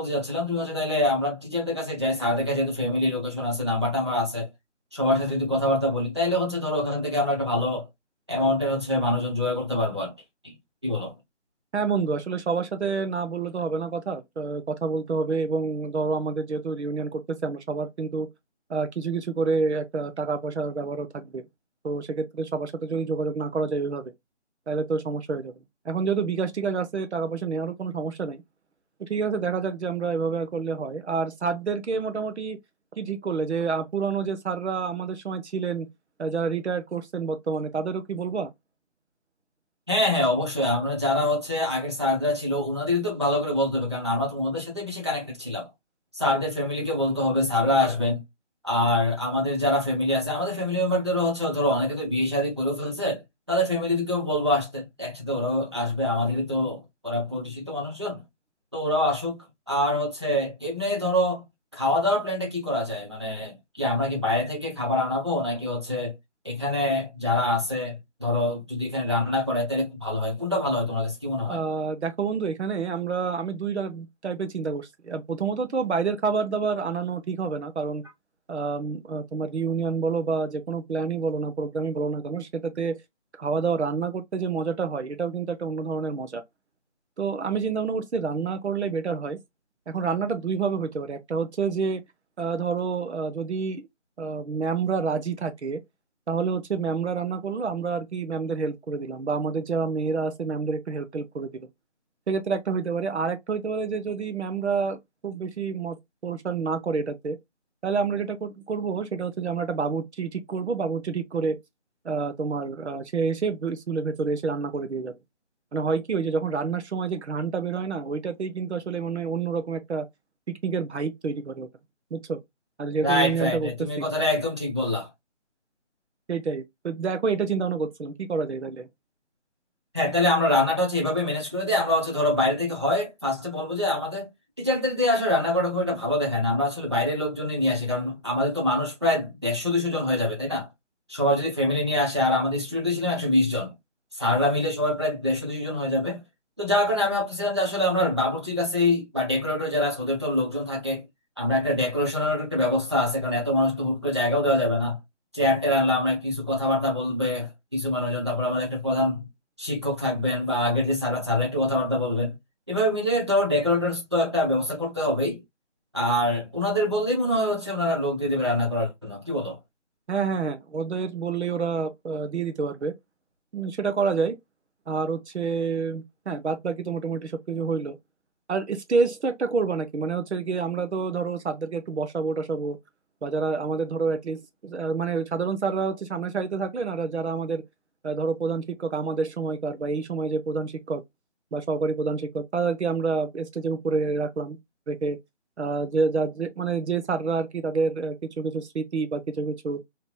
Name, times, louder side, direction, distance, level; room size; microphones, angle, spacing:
voice 1, 0.0-4.5 4.9-7.9 8.3-10.1 10.4-10.5 10.8-11.1 39.9-45.7 46.1-48.2 48.6-53.2 53.5-58.2 58.7-61.4 61.7-66.1 66.4-71.6 123.0-125.1 129.9-134.3 134.6-140.7 141.1-143.7 144.2-146.2 146.6-151.0 151.4-155.0 155.3-159.3 159.6-162.4 162.7-165.4 165.9-169.6, left 1 dB, 25° right, 0.7 m, -25 dB
voice 2, 11.7-18.3 18.7-21.4 21.8-24.1 24.7-25.5 25.8-28.4 29.0-32.6 33.0-35.9 36.2-38.5 71.5-78.0 78.5-83.0 83.4-86.4 87.2-89.4 89.9-92.0 92.4-93.8 94.2-95.8 96.3-101.7 102.3-106.0 106.2-107.4 107.8-111.6 112.0-115.1 115.7-120.1 120.6-121.7 122.1-122.4 122.8-124.1 126.3-128.9 170.1-172.9 173.5-174.3 174.9-178.0 178.5-182.8 183.2-187.6 188.0-191.0 191.5-194.6 194.9-195.2 195.6-199.8, right 5 dB, 65° right, 0.8 m, -28 dB
3.4 x 2.9 x 2.2 m
figure-of-eight pair, 170°, 36 cm